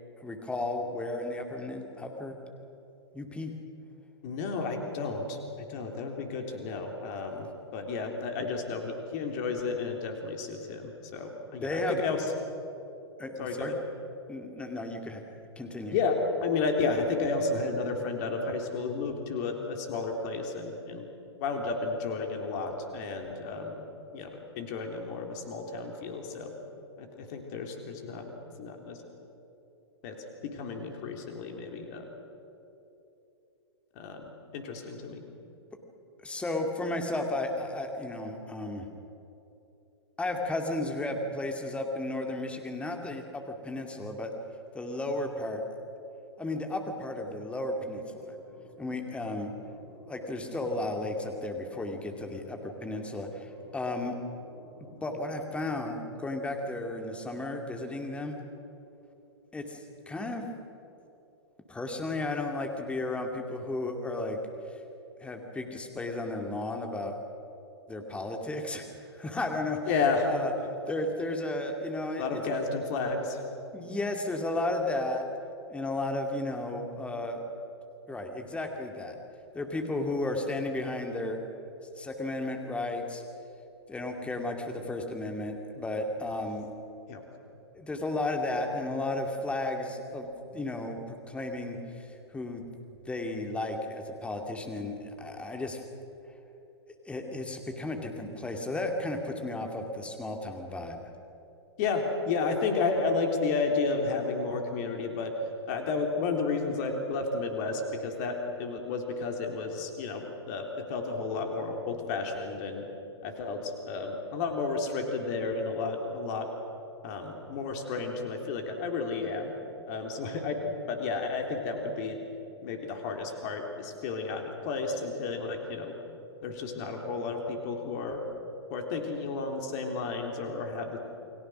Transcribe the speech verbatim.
recall where in the upper upper U P? No, I don't. I don't. That would be good to know. Um, but yeah, I, I just know he, he enjoys it, and it definitely suits him. So they yeah, have. I was, sorry, sorry. No, no, you can continue. Yeah, I mean, I, yeah, I think I also had another friend out of high school who moved to a, a smaller place and, and wound up enjoying it a lot, and um, you know, enjoying a more of a small town feel. So I, th I think there's there's not it's not as it's becoming increasingly maybe. Uh, Uh, interesting to me. So for myself, I, I you know, um, I have cousins who have places up in northern Michigan, not the Upper Peninsula, but the lower part. I mean, the upper part of the lower peninsula. And we, um, like, there's still a lot of lakes up there before you get to the Upper Peninsula. Um, but what I found, going back there in the summer, visiting them, it's kind of, personally, I don't like to be around people who are like, have big displays on their lawn about their politics. I don't know. Yeah. Uh, there, there's a, you know. A lot of casting flags. Yes, there's a lot of that. And a lot of, you know, uh, right, exactly that. There are people who are standing behind their Second Amendment rights. They don't care much for the First Amendment. But um, you know, there's a lot of that and a lot of flags of, you know, proclaiming who they like as a politician, and I just, it, it's become a different place. So that kind of puts me off of the small town vibe. Yeah, yeah, I think I, I liked the idea of having more community, but uh, that was one of the reasons I left the Midwest, because that it was because it was, you know, uh, it felt a whole lot more old-fashioned, and I felt uh, a lot more restricted there, and a lot, a lot um, more strange than I feel like I, I really am. Um, so I, but yeah, I think that would be maybe the hardest part, is feeling out of place and feeling like, you know, there's just not a whole lot of people who are who are thinking along the same lines, or, or have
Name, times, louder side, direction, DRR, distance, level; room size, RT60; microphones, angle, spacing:
voice 1, 0.2-2.3 3.1-3.5 11.6-12.0 13.2-13.7 14.3-15.2 15.6-16.0 36.2-38.9 40.2-44.3 44.7-45.6 46.4-48.2 48.8-49.5 50.1-54.1 55.0-58.4 59.5-60.5 61.7-64.4 65.2-67.2 67.9-68.9 69.1-69.8 70.3-70.5 70.9-72.2 73.7-75.2 75.7-77.4 78.1-79.2 79.5-81.4 82.0-83.2 83.9-86.7 87.7-92.6 92.9-95.8 97.1-101.0, left 2 dB, 10° left, 3 dB, 2.5 m, -34 dB
voice 2, 4.2-12.3 13.4-13.8 15.9-21.0 21.4-23.8 24.1-24.3 24.6-26.5 27.0-28.2 28.6-29.0 30.0-30.2 30.4-32.1 34.0-34.2 34.5-35.2 69.9-70.3 70.6-70.7 72.2-73.4 87.1-87.2 101.8-105.3 105.7-112.9 113.2-116.5 117.0-119.5 119.9-122.2 122.6-125.9 126.4-128.2 128.7-131.0, left 4 dB, 40° left, 3 dB, 3.5 m, -32 dB
sound 1, 48.1-58.0, equal, 60° left, 5.8 m, -53 dB
29.0 x 21.5 x 6.3 m, 2.9 s
figure-of-eight pair, 110°, 14 cm